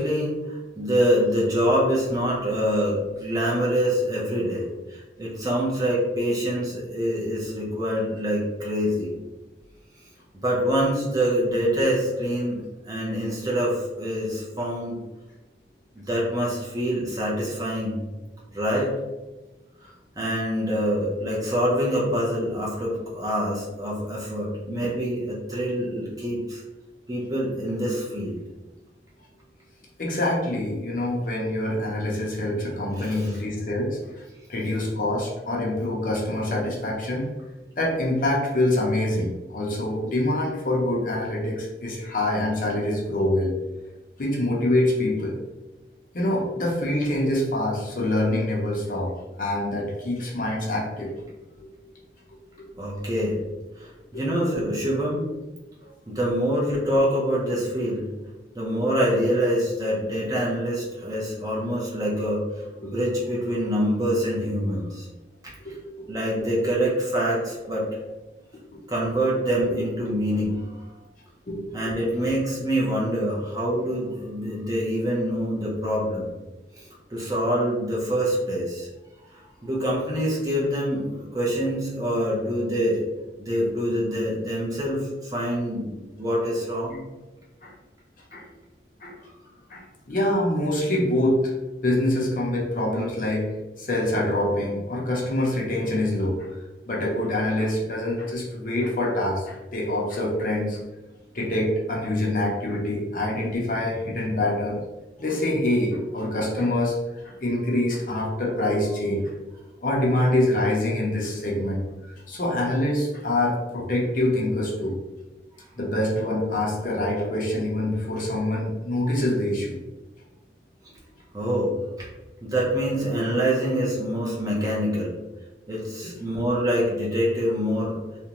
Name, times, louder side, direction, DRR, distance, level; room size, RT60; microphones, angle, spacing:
voice 1, 0.0-9.2 10.4-15.0 16.1-18.0 18.5-18.9 19.8-19.9 20.2-26.6 27.1-28.4 33.0-33.4 52.8-53.4 53.8-55.3 56.1-58.1 58.5-65.1 65.4-65.5 66.1-67.9 68.9-70.7 71.7-76.3 76.8-76.9 77.1-78.9 79.3-83.0 83.4-87.0 121.3-122.1 122.4-125.2 125.7-128.0, equal, 20° right, -5 dB, 0.6 m, -25 dB
voice 2, 30.0-34.2 34.5-37.3 37.8-43.5 44.2-45.4 46.1-49.1 49.4-51.1 51.6-51.7 52.6-52.7 54.1-54.2 62.8-62.9 65.6-66.1 71.5-71.7 87.6-87.7 88.3-88.4 89.0-89.2 89.7-91.5 91.8-96.6 96.9-100.8 101.3-104.8 105.2-109.3 109.8-115.0 115.8-119.7, left 1 dB, 50° left, -3 dB, 0.6 m, -25 dB
2.4 x 2.1 x 2.8 m, 1.1 s
head